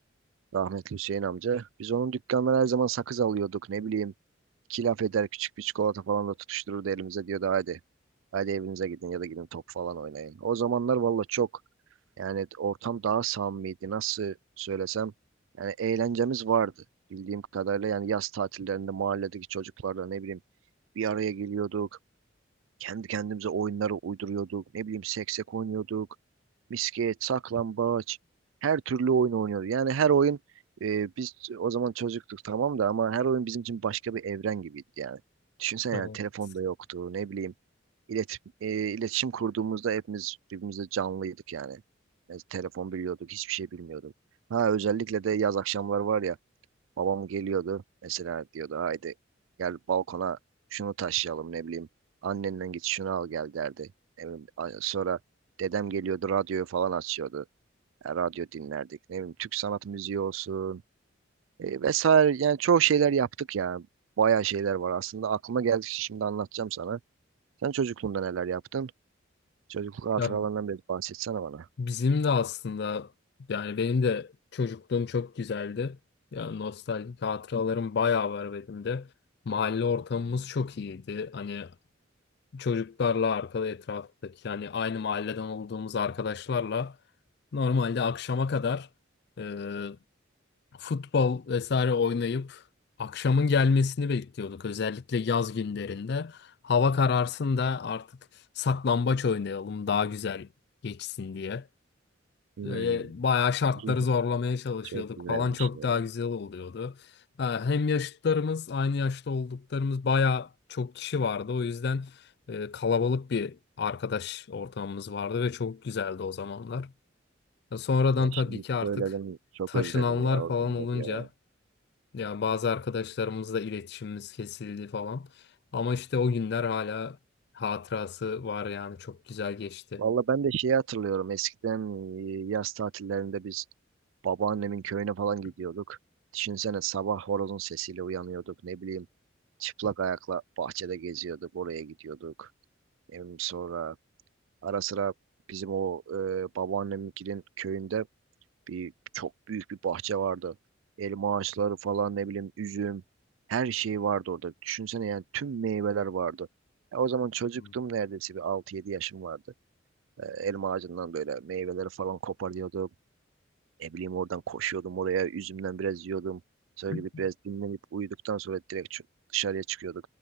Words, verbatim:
Rahmetli Hüseyin amca. Biz onun dükkanlara her zaman sakız alıyorduk, ne bileyim. İki laf eder, küçük bir çikolata falan da tutuştururdu elimize, diyordu hadi. Hadi evinize gidin ya da gidin top falan oynayın. O zamanlar valla çok, yani ortam daha samimiydi. Nasıl söylesem, yani eğlencemiz vardı. Bildiğim kadarıyla yani yaz tatillerinde mahalledeki çocuklarla ne bileyim bir araya geliyorduk. Kendi kendimize oyunları uyduruyorduk. Ne bileyim seksek oynuyorduk. Misket, saklambaç. Her türlü oyun oynuyorduk. Yani her oyun, e, biz o zaman çocuktuk tamam da, ama her oyun bizim için başka bir evren gibiydi yani. Düşünsene, yani telefon Evet. da yoktu, ne bileyim. İlet, e, iletişim kurduğumuzda hepimiz birbirimizle canlıydık yani. Yani telefon biliyorduk, hiçbir şey bilmiyorduk. Ha, özellikle de yaz akşamlar var ya, babam geliyordu mesela, diyordu haydi gel balkona şunu taşıyalım, ne bileyim. Annenle git şunu al gel derdi. Ne bileyim, a- sonra dedem geliyordu, radyoyu falan açıyordu. Ya, radyo dinlerdik. Ne bileyim Türk sanat müziği olsun, e, vesaire. Yani çoğu şeyler yaptık ya. Bayağı şeyler var. Aslında aklıma geldikçe şimdi anlatacağım sana. Sen çocukluğunda neler yaptın? Çocukluk Ya hatıralarından biraz bahsetsene bana. bizim de aslında yani benim de çocukluğum çok güzeldi. Ya nostaljik hatıralarım bayağı var benim de. Mahalle ortamımız çok iyiydi. Hani çocuklarla arkada etraftaki yani aynı mahalleden olduğumuz arkadaşlarla normalde akşama kadar e, futbol vesaire oynayıp akşamın gelmesini bekliyorduk. Özellikle yaz günlerinde. Hava kararsın da artık saklambaç oynayalım daha güzel geçsin diye. Hmm, Böyle bayağı şartları zorlamaya çok çalışıyorduk falan güzelmiş çok ya. daha güzel oluyordu. Ha, hem yaşıtlarımız aynı yaşta olduklarımız bayağı çok kişi vardı. O yüzden e, kalabalık bir arkadaş ortamımız vardı ve çok güzeldi o zamanlar. Ya Sonradan tabii şimdi ki artık söyledim, çok özledim ya taşınanlar o falan günleri ya. olunca ya bazı arkadaşlarımızla iletişimimiz kesildi falan. Ama işte o günler hala hatırası var yani çok güzel geçti. Valla ben de şeyi hatırlıyorum. Eskiden e, yaz tatillerinde biz babaannemin köyüne falan gidiyorduk. Düşünsene, sabah horozun sesiyle uyanıyorduk. Ne bileyim çıplak ayakla bahçede geziyorduk. Oraya gidiyorduk. Ne bileyim, sonra ara sıra bizim o e, babaannemgilin köyünde bir çok büyük bir bahçe vardı. Elma ağaçları falan, ne bileyim üzüm, her şey vardı orada. Düşünsene, yani tüm meyveler vardı. Ya o zaman çocuktum, neredeyse bir altı yedi yaşım vardı. E, elma ağacından böyle meyveleri falan koparıyordum. Ne bileyim oradan koşuyordum oraya, üzümden biraz yiyordum. Sonra gidip biraz dinlenip uyuduktan sonra direkt çı- dışarıya çıkıyorduk.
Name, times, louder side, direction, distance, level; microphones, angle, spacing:
voice 1, 0.5-4.1 4.7-7.8 8.3-11.5 12.2-15.1 15.6-16.7 17.1-20.4 21.0-21.9 22.8-26.1 26.7-28.2 28.6-30.4 30.8-35.2 35.6-37.5 38.1-41.8 42.3-44.1 44.5-46.4 47.0-49.1 49.6-50.4 50.7-51.9 52.2-53.9 54.2-55.2 55.6-57.4 58.0-60.8 61.6-63.9 64.2-67.0 67.6-68.9 69.7-71.7 102.6-103.0 103.8-103.9 104.9-105.9 118.2-121.3 130.0-133.6 134.2-136.0 136.3-139.1 139.6-142.5 143.1-144.0 144.6-145.1 145.5-148.1 148.7-150.6 151.0-153.0 153.5-156.5 156.9-159.4 160.2-162.9 163.8-166.4 166.8-169.0 169.3-170.0, right 7 dB, 85° right, 0.4 m, -30 dB
voice 2, 71.8-73.1 73.5-76.0 76.3-79.1 79.5-81.7 82.5-87.0 87.5-88.9 89.4-90.0 90.8-92.6 93.0-98.1 98.6-100.5 100.8-101.7 102.6-107.0 107.4-112.2 112.5-116.9 117.7-119.0 119.7-121.3 122.1-125.3 125.7-127.2 127.6-130.0 166.9-167.1, left 5 dB, 55° left, 0.4 m, -29 dB
head